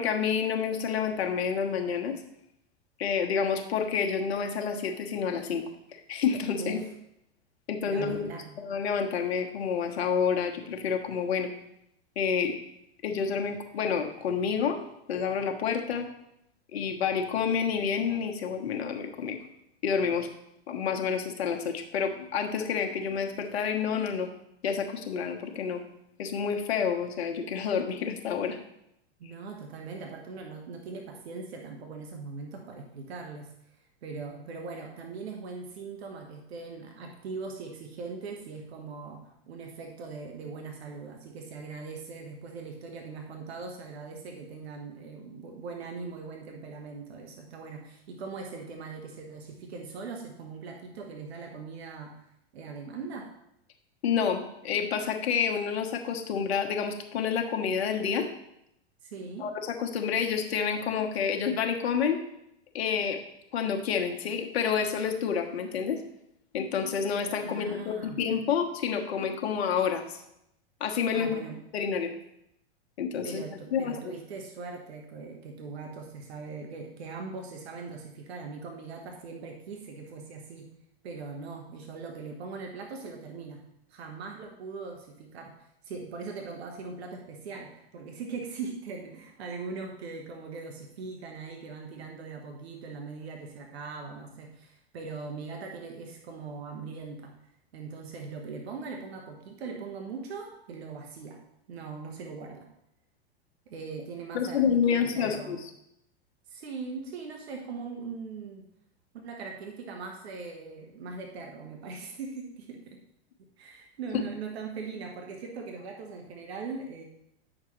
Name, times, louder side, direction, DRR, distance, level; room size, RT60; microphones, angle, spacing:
voice 1, 0.0-2.2 3.0-5.6 6.1-6.8 7.7-8.3 8.6-11.5 12.2-12.6 13.0-14.8 15.1-16.1 16.7-19.4 19.8-20.3 20.7-24.3 24.6-25.8 26.2-28.6 54.0-58.3 59.4-62.2 62.7-63.2 63.5-66.0 66.5-70.2 70.8-71.4 71.7-72.1 73.0-73.4 73.7-74.1 104.3-105.7 114.1-114.2, left 6 dB, 75° left, 4 dB, 1.2 m, -29 dB
voice 2, 7.9-8.6 29.2-52.1 52.5-53.3 59.0-59.5 67.5-68.2 71.1-71.5 73.2-80.7 81.0-83.6 83.9-85.5 85.8-97.3 97.7-101.4 101.7-102.7 103.7-105.6 106.5-108.6 109.1-113.0 113.4-117.0, right 4 dB, 75° right, 3 dB, 1.2 m, -40 dB
8.8 x 6.5 x 3.1 m, 0.79 s
hypercardioid pair, 105°, 32 cm